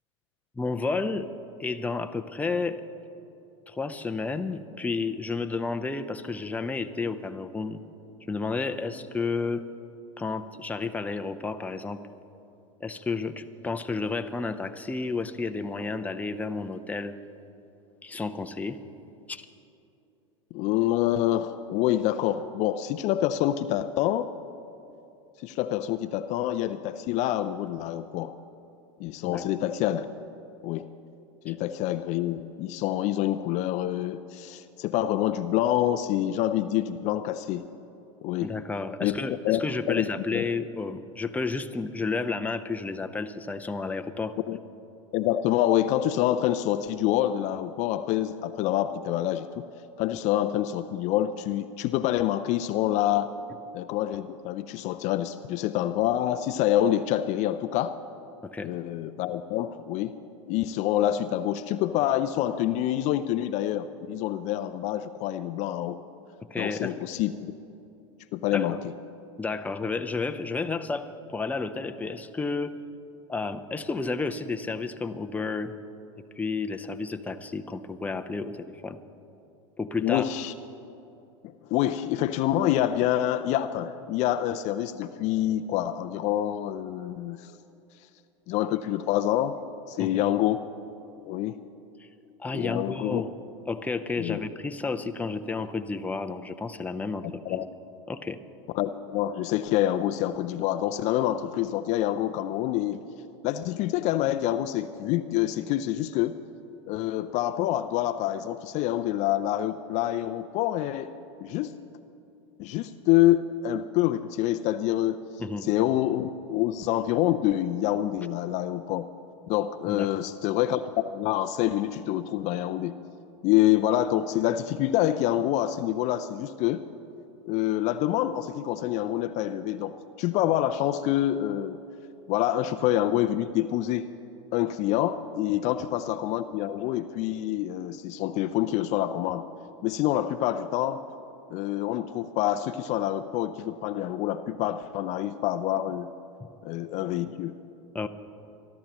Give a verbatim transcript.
Mon vol est dans à peu près trois semaines, puis je me demandais, parce que j'ai jamais été au Cameroun, je me demandais, est-ce que quand j'arrive à l'aéroport, par exemple, est-ce que je, tu penses que je devrais prendre un taxi ou est-ce qu'il y a des moyens d'aller vers mon hôtel qui sont conseillés? Hum, euh, oui, d'accord. Bon, si tu n'as personne qui t'attend, si tu n'as personne qui t'attend, il y a des taxis là au niveau de l'aéroport. Ils sont, c'est des D'accord. taxis agréés. Oui, c'est des taxis agréés. Ils sont, ils ont une couleur. Euh, c'est pas vraiment du blanc, c'est, j'ai envie de dire du blanc cassé. Oui. D'accord. Est-ce Mais que, est-ce que je peux les appeler? euh, Je peux juste, je lève la main puis je les appelle, c'est ça, ils sont à l'aéroport. exactement, oui. Quand tu seras en train de sortir du hall de l'aéroport, après, après avoir pris tes bagages et tout, quand tu seras en train de sortir du hall, tu, tu peux pas les manquer, ils seront là. Euh, comment je vais dire, tu sortiras de, de cet endroit. Si ça y est, on est atterri en tout cas, OK. euh, par exemple, oui. Ils seront là sur ta gauche. Tu peux pas, ils sont en tenue, ils ont une tenue d'ailleurs. Ils ont le vert en bas, je crois, et le blanc en haut. OK. Donc c'est impossible. Tu peux pas les manquer. D'accord, je vais, je vais, je vais faire ça pour aller à l'hôtel. Et puis, est-ce que, euh, est-ce que vous avez aussi des services comme Uber et puis les services de taxi qu'on pourrait appeler au téléphone pour plus tard? Oui. Oui, effectivement, il y a bien, il y a, enfin, il y a un service depuis quoi, environ, euh, disons un peu plus de trois ans. C'est Mhm. Yango. Oui, Ah, Yango. Yango. Ok, ok, j'avais Oui. pris ça aussi quand j'étais en Côte d'Ivoire, donc je pense que c'est la même entreprise. Ok, Voilà. Moi, je sais qu'il y a Yango aussi en Côte d'Ivoire. Donc, c'est la même entreprise. Donc, il y a Yango au Cameroun. Et la difficulté, quand même, avec Yango, c'est que, vu que c'est que, c'est juste que, euh, par rapport à Douala, par exemple, tu sais, Yaoundé, la- la- l'aéroport est juste, juste euh, un peu retiré. C'est-à-dire, euh, c'est Mhm. au- aux environs de Yaoundé, la- l'aéroport. Donc, euh, D'accord. c'est vrai, quand tu pars là, en cinq minutes, tu te retrouves dans Yaoundé. Et voilà, donc, c'est la difficulté avec Yango à ce niveau-là. C'est juste que, euh, la demande en ce qui concerne Yango n'est pas élevée. Donc, tu peux avoir la chance que, euh, voilà, un chauffeur Yango est venu déposer un client et quand tu passes la commande Yango et puis euh, c'est son téléphone qui reçoit la commande. Mais sinon, la plupart du temps, euh, on ne trouve pas ceux qui sont à l'aéroport et qui veulent prendre Yango, la plupart du temps n'arrivent pas à avoir euh, euh, un véhicule.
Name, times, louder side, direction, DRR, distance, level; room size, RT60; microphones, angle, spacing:
voice 1, 0.5-1.3 1.6-2.8 3.7-7.8 8.3-9.6 10.2-12.0 12.8-17.2 18.0-18.8 19.3-19.4 29.3-29.5 31.5-31.6 38.4-44.4 58.4-58.7 66.5-66.9 68.5-68.8 69.4-72.8 73.3-75.7 76.4-79.0 79.8-80.3 90.0-90.3 92.0-92.1 92.4-93.3 93.7-97.6 98.1-98.4 115.4-115.7 119.9-120.1 147.9-148.1, left 4 dB, 10° left, 7 dB, 0.6 m, -31 dB
voice 2, 20.5-24.3 25.4-28.3 29.0-30.1 30.6-30.9 31.4-37.6 38.2-38.5 39.0-39.2 39.4-39.6 39.9-40.1 40.3-40.4 44.5-44.6 45.1-49.7 50.0-53.3 53.7-58.0 58.6-60.2 60.5-66.0 66.6-67.5 68.3-68.8 80.0-80.5 81.7-87.4 88.5-89.6 89.9-90.6 91.3-91.5 92.5-93.2 94.2-94.4 97.5-97.6 98.7-103.0 103.4-106.4 106.9-111.1 111.4-111.7 112.6-115.2 115.6-119.1 119.5-120.8 121.1-122.9 123.4-126.8 127.4-131.8 132.3-134.1 134.5-139.5 139.8-141.0 141.5-146.1 146.6-147.5, left 13 dB, 50° left, 11 dB, 0.5 m, -26 dB
24.5 x 12.5 x 3.0 m, 2.8 s
hypercardioid pair, 100°, 16 cm